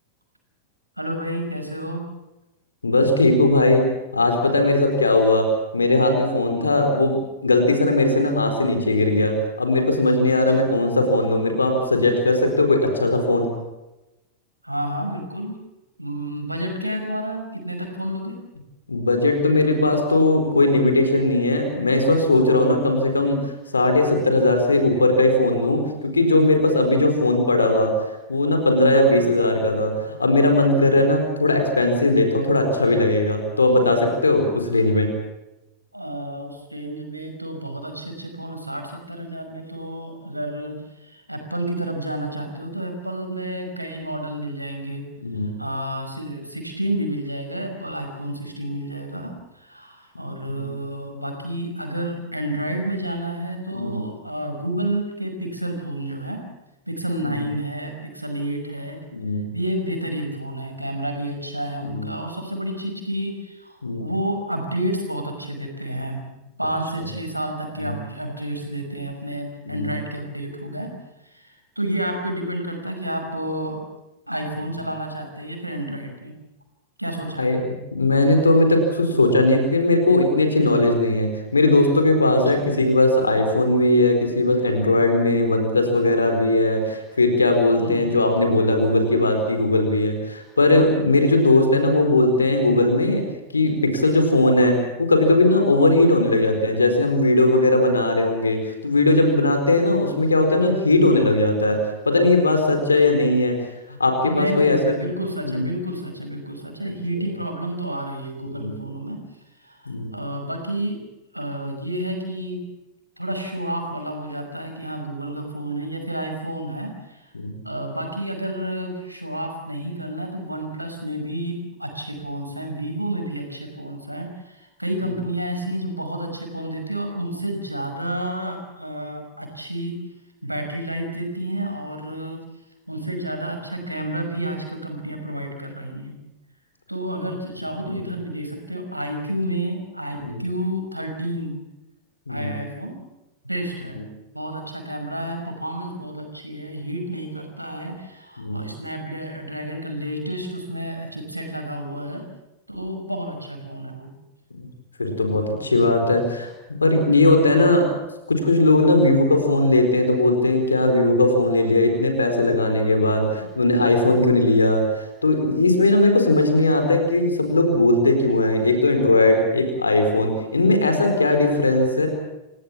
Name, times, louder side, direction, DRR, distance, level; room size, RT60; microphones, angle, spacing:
voice 1, 1.0-2.0 6.5-6.8 10.4-10.6 14.6-15.6 16.0-18.4 28.9-29.2 35.9-45.0 45.4-56.4 56.9-59.0 59.5-66.3 66.6-70.9 71.2-73.8 74.3-76.4 77.0-77.5 82.3-82.6 87.8-88.1 91.1-91.4 95.8-96.0 104.3-109.2 109.6-111.0 111.3-112.6 113.2-117.3 117.6-129.9 130.4-132.4 132.9-136.2 136.9-141.5 142.3-143.0 143.4-144.0 144.3-152.2 152.7-154.1, right 1 dB, 90° right, 4 dB, 5.7 m, -30 dB
voice 2, 2.8-3.9 4.1-5.5 5.7-13.5 18.9-27.9 28.3-35.1 45.2-45.5 50.2-50.7 53.7-54.0 57.2-57.4 59.1-59.4 61.8-62.1 63.8-64.0 67.8-67.9 69.7-69.9 77.4-77.7 77.9-93.2 93.5-101.8 102.0-103.6 104.0-104.9 105.4-105.7 108.5-108.7 109.9-110.1 117.3-117.6 138.0-138.1 140.2-140.4 142.3-142.5 148.4-148.6 154.6-154.7 155.0-157.9 158.3-172.1, left 2 dB, 75° left, 5 dB, 4.4 m, -19 dB
28.0 x 18.0 x 7.4 m, 0.97 s
figure-of-eight pair, 90°, 0 cm